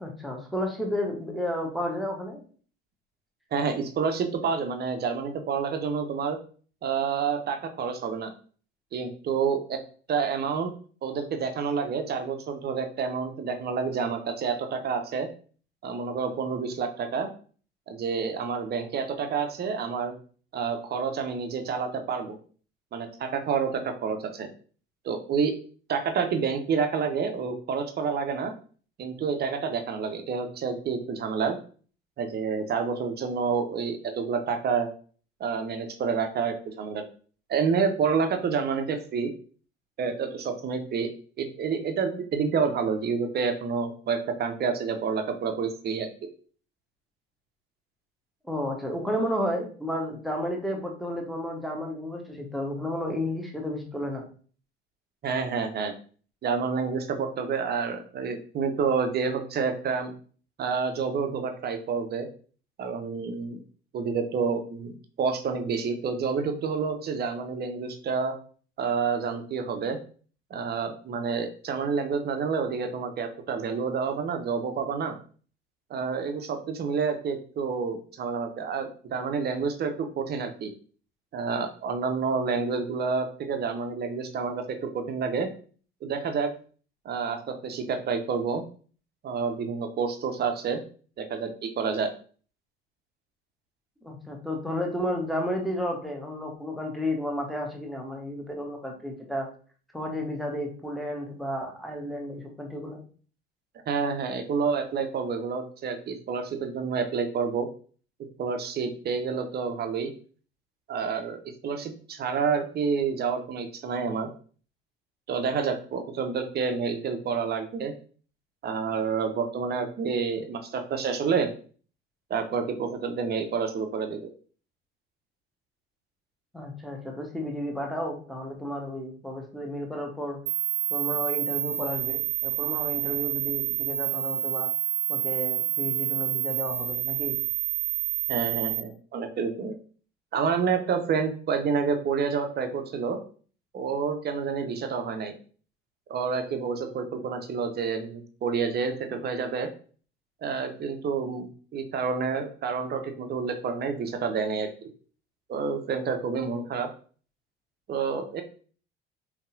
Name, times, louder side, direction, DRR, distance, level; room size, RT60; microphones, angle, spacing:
voice 1, 0.0-2.5 48.4-54.2 94.0-99.5 99.9-103.0 126.5-130.4 130.9-134.7 135.1-137.4, left 1 dB, ahead, 1 dB, 0.9 m, -32 dB
voice 2, 3.5-6.4 6.8-8.3 8.9-9.8 10.1-10.7 11.0-15.3 15.8-17.3 17.9-20.1 20.5-22.4 22.9-24.5 25.0-25.5 25.9-28.5 29.0-31.6 32.2-34.9 35.4-37.0 37.5-39.3 40.0-41.1 41.4-46.1 55.2-55.9 56.4-60.1 60.6-62.3 62.8-63.6 63.9-68.4 68.8-70.0 70.5-75.2 75.9-80.7 81.3-85.5 86.0-86.5 87.0-88.6 89.2-90.8 91.2-92.1 103.9-107.7 108.4-110.1 110.9-114.3 115.3-117.9 118.6-121.5 122.3-124.3 138.3-139.7 140.3-143.2 143.7-145.3 146.1-149.7 150.4-154.9 155.5-156.9 157.9-158.4, right 5 dB, 30° right, 6 dB, 0.7 m, -29 dB
sound 1, 130.5-138.8, right 11 dB, 70° right, 0.5 m, -28 dB
5.3 x 2.4 x 2.6 m, 0.42 s
figure-of-eight pair, 60°, 32 cm